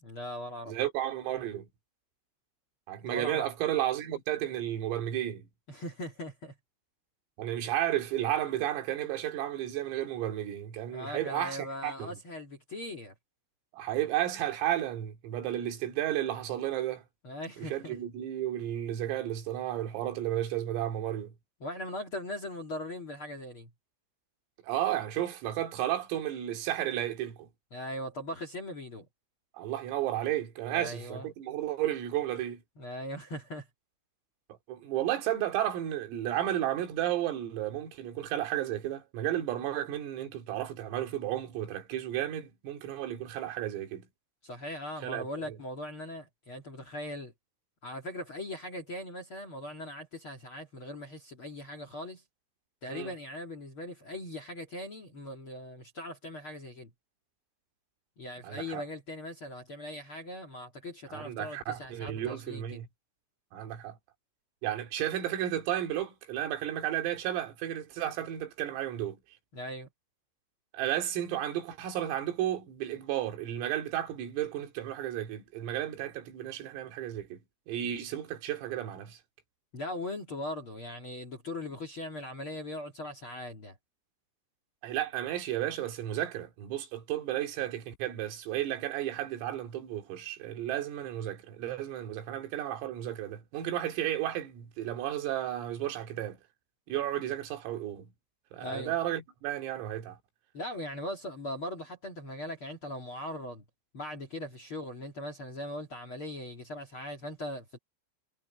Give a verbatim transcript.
لا ولا اعرف. ازيكم يا عم ماريو؟ معاك مجاميع طبعا. الافكار العظيمه بتاتي من المبرمجين. انا مش عارف العالم بتاعنا كان يبقى شكله عامل ازاي من غير مبرمجين، كان اه كان هيبقى احسن هيبقى حالا. اسهل بكتير. هيبقى اسهل حالا بدل الاستبدال اللي حصل لنا ده. وشات جي بي تي والذكاء الاصطناعي والحوارات اللي مالهاش لازمه ده يا عم ماريو. واحنا من اكتر الناس المتضررين بالحاجه زي دي. اه يعني شوف، لقد خلقتم الساحر اللي هيقتلكم. ايوه، طباخ السم بيدوق. الله ينور عليك، انا اسف انا ايوه. كنت المفروض اقول الجمله دي. ايوه. والله تصدق تعرف ان العمل العميق ده هو اللي ممكن يكون خلق حاجه زي كده. مجال البرمجه كمان ان انتوا بتعرفوا تعملوا فيه بعمق وتركزوا جامد، ممكن هو اللي يكون خلق حاجه زي كده. صحيح. اه ما خلق. بقول لك موضوع ان انا، يعني انت متخيل، على فكره في اي حاجه تاني مثلا موضوع ان انا قعدت تسع ساعات من غير ما احس باي حاجه خالص تقريبا. مم. يعني انا بالنسبه لي في اي حاجه تاني م م مش هتعرف تعمل حاجه زي كده. يعني في عندك اي حق. مجال تاني مثلا لو هتعمل اي حاجه ما اعتقدش هتعرف عندك تقعد حق تسع ساعات مليون في متواصلين كده. المية. عندك حق. يعني شايف انت فكره التايم بلوك اللي انا بكلمك عليها ديت شبه فكره التسع ساعات اللي انت بتتكلم عليهم دول. ايوه. بس انتوا عندكم حصلت عندكم بالاجبار، المجال بتاعكم بيجبركم ان انتوا تعملوا حاجه زي كده. المجالات بتاعتنا ما بتجبرناش ان احنا نعمل حاجه زي كده، يسيبوك تكتشفها كده مع نفسك. لا وانتوا برضه، يعني الدكتور اللي بيخش يعمل عمليه بيقعد سبع ساعات ده. أي لا ماشي يا باشا، بس المذاكرة. بص الطب ليس تكنيكات بس، وإلا كان أي حد يتعلم طب ويخش. لازما المذاكرة، لازما المذاكرة. أنا بنتكلم على حوار المذاكرة ده. ممكن واحد في واحد لا مؤاخذة ما يصبرش على الكتاب، يقعد يذاكر صفحة ويقوم. ايوه. فده راجل تعبان يعني وهيتعب. لا يعني بص ب- برضه حتى انت في مجالك، يعني انت لو معرض بعد كده في الشغل ان انت مثلا زي ما قلت عمليه يجي سبع ساعات، فانت في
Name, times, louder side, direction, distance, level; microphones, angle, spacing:
voice 1, 0.0-0.7 3.0-3.5 5.7-6.5 10.9-13.1 17.2-18.0 21.6-23.7 27.7-29.1 30.7-31.3 32.8-33.7 44.4-47.3 47.8-52.2 52.8-56.9 58.2-62.8 69.5-69.9 79.7-83.8 98.6-98.9 100.5-103.6 103.9-107.8, left 1 dB, 40° left, 2.1 m, -40 dB
voice 2, 0.7-1.7 2.9-5.5 7.4-12.2 13.7-17.0 17.6-21.3 24.6-27.5 29.5-32.6 34.5-44.1 45.0-45.6 52.9-53.1 58.4-58.8 61.1-62.9 63.5-64.0 64.6-69.2 70.7-77.4 77.7-79.2 84.8-96.4 96.9-98.1 98.5-100.2, right 12 dB, 90° right, 5.2 m, -33 dB
omnidirectional pair, 5.8 m